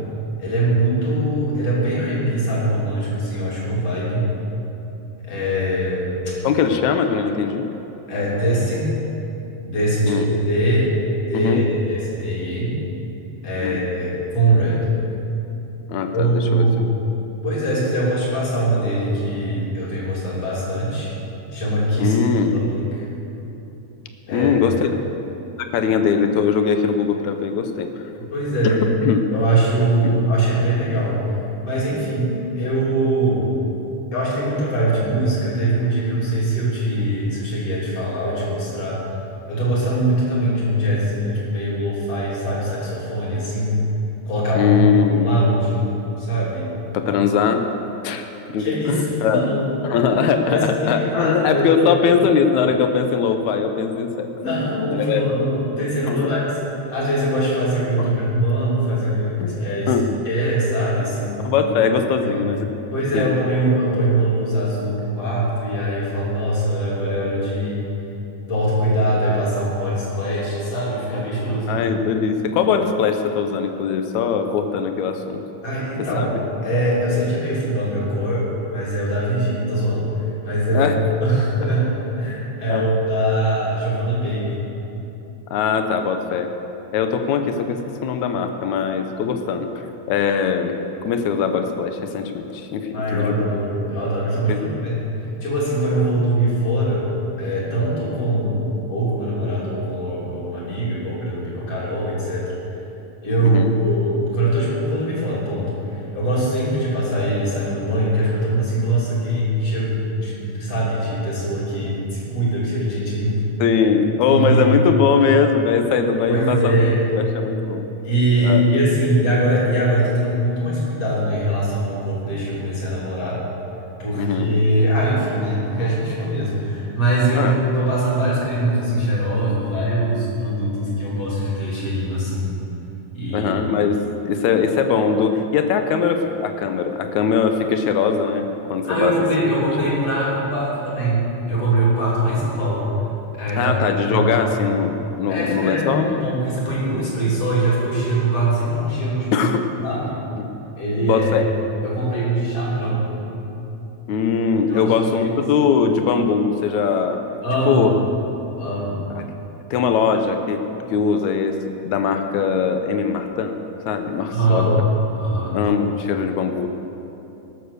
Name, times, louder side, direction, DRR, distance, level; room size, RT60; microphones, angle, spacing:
voice 1, 0.4-4.3 5.3-6.2 8.1-8.9 9.6-10.9 11.3-12.8 13.4-14.9 16.1-16.9 17.4-21.1 21.5-23.0 24.3-24.8 28.3-28.8 29.3-31.2 31.6-33.5 34.1-39.0 39.5-43.8 44.3-45.8 46.2-46.7 48.6-50.0 50.5-51.9 54.4-56.5 56.9-59.9 60.3-61.4 62.2-62.5 62.9-67.8 68.4-71.8 75.6-76.4 76.6-84.6 92.9-95.0 95.4-102.6 103.2-113.5 114.3-114.8 116.3-117.0 118.0-123.4 124.0-132.5 133.1-133.5 138.8-142.9 143.4-143.8 144.0-144.5 145.3-149.5 149.8-150.2 150.8-151.5 151.8-153.3 154.7-155.3 157.4-157.9 158.6-159.0 164.3-164.8 165.2-165.5, right 1 dB, 55° left, -6 dB, 4.1 m, -22 dB
voice 2, 6.4-7.7 10.1-10.3 11.3-11.6 13.6-13.8 15.9-16.7 22.0-22.6 24.3-24.9 25.7-27.9 29.0-29.2 30.0-30.2 44.6-45.3 46.9-47.6 48.0-48.2 48.5-49.4 49.8-54.3 54.9-55.2 56.1-56.3 58.0-58.1 59.4-59.5 59.9-60.1 61.4-62.7 63.1-63.4 71.7-75.4 76.2-76.3 80.7-81.0 82.7-82.8 85.5-86.5 86.9-89.7 90.1-90.8 91.0-93.3 94.5-94.7 103.4-103.7 113.6-116.8 117.2-117.8 118.4-118.6 124.2-124.5 127.3-127.6 133.3-139.1 139.8-139.9 143.6-146.1 149.3-149.6 150.4-150.5 151.0-151.4 154.1-157.2 157.7-157.9 159.2-159.3 159.7-160.6 160.9-161.6 161.8-163.6 163.9-164.8 165.5-166.7, left 6 dB, 80° left, 6 dB, 2.2 m, -20 dB
19.0 x 6.9 x 6.6 m, 3.0 s
omnidirectional pair, 3.3 m